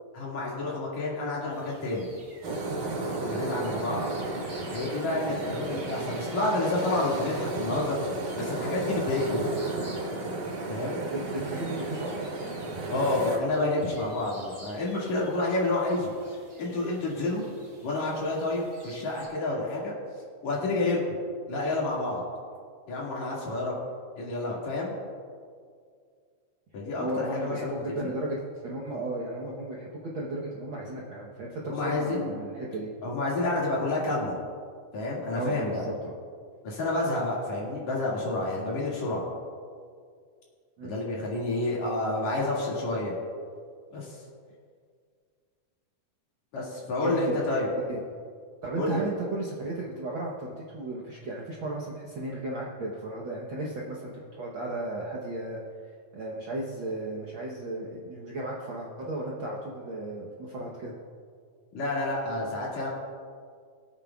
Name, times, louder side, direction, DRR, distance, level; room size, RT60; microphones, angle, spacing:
voice 1, 0.1-2.1 3.3-4.0 4.7-8.0 8.4-9.5 10.7-11.0 12.9-16.1 16.6-17.4 17.8-19.9 20.4-21.2 21.5-22.2 22.9-23.8 24.2-24.9 26.7-28.1 31.7-32.4 33.0-34.4 34.9-35.8 36.6-39.3 40.8-43.2 43.9-44.2 46.5-47.7 48.8-49.1 61.7-62.9, left 2 dB, 70° left, -4 dB, 3.4 m, -29 dB
sound 1, 1.5-19.3, right 1 dB, 35° right, 3.0 m, -52 dB
sound 2, 2.4-13.4, right 2 dB, 80° right, 3.2 m, -33 dB
voice 2, 10.9-12.5 27.0-32.9 35.3-36.1 40.8-40.9 47.0-47.3 47.9-48.0 48.6-55.6 56.1-60.9, right 2 dB, 65° right, -4 dB, 1.3 m, -35 dB
22.5 x 8.2 x 2.4 m, 2.1 s
omnidirectional pair, 3.5 m